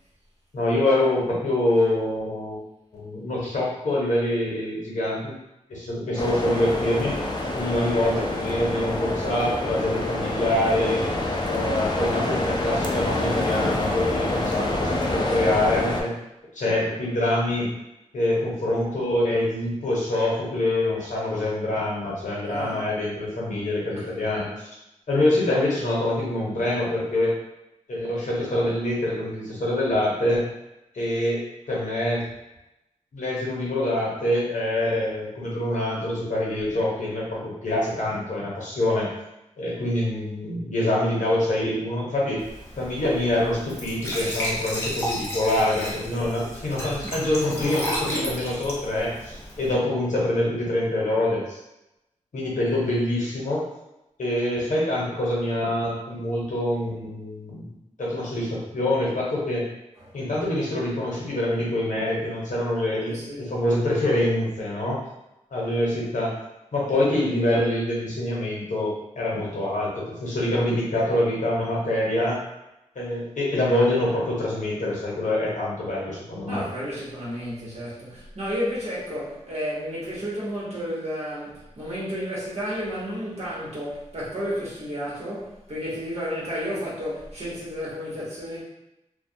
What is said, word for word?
No, io avevo proprio uno shock a livelli giganti e so- pensavo di divertirmi. Quindi mi ricordo che abbiamo conversato, la gente familiare, eh, con una festa classica mamma italiana, dove cominciamo sempre a creare. C'è proprio i drammi, eh, confronto e Edipo e Sofocle, non sanno cos'è un dramma, cioè un dramma è dentro le famiglie, le case italiane. All'università invece sono andato avanti come un treno perché eh, ho scelto storia del lettere come inizio storia dell'arte e per me leggere un libro d'arte è come per un altro giocare ai videogiochi, a me proprio piace tanto, è una passione. Eh, quindi mh, gli esami li davo sei e uno. Infatti in famiglia mia erano stupiti, pensavano che fossi così bipolare, perché fino, a- fino a- al giorno prima facevo almeno solo tre e dopo comincio a prendere tutti e trenta e lode. Quindi periodo bellissimo. E sai anche cosa mi ha molto mh, dato una soddisfazione? Il fatto che intanto venissero riconosciuti veramente i tuoi meriti, non c'erano le, Sì, le- le sì. famose preferenze, no? All'università, ma poi che il livello del- dell'insegnamento era molto alto, i professori che hanno dedicato la vita a una materia eh, e, e la vogliono proprio trasmettere, sai, quello è tanto bello secondo No, me. quello sicuramente, certo. No, io invece ecco, eh, mi è piaciuto molto il eh, momento universitario, ma non tanto per quello che ho studiato, perché ti dico la verità, io ho fatto scienze della comunicazione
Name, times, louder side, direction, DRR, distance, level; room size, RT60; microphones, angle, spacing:
voice 1, 0.5-2.6 2.9-5.3 5.7-7.2 7.5-11.0 11.4-16.1 16.5-17.7 18.1-24.5 25.1-27.3 27.9-30.5 30.9-31.4 31.7-32.2 33.1-39.1 39.6-42.4 42.8-51.6 52.3-53.6 54.2-57.7 58.0-59.6 60.1-65.0 65.5-66.3 66.7-72.4 72.9-76.6, left 1 dB, 80° left, -5 dB, 0.8 m, -25 dB
sound 1, 6.2-16.0, left 2 dB, 35° left, 0.4 m, -27 dB
voice 2, 15.0-15.5 22.5-22.9 47.0-47.1 48.1-48.3 60.0-60.1 63.1-63.4 76.4-88.6, equal, 60° right, -7 dB, 0.9 m, -32 dB
Glass / Trickle dribble / Fill (with liquid), 42.4-49.7, equal, 20° left, 0.8 m, -33 dB
2.2 x 2.1 x 2.7 m, 0.91 s
wide cardioid pair, 60°, 13 cm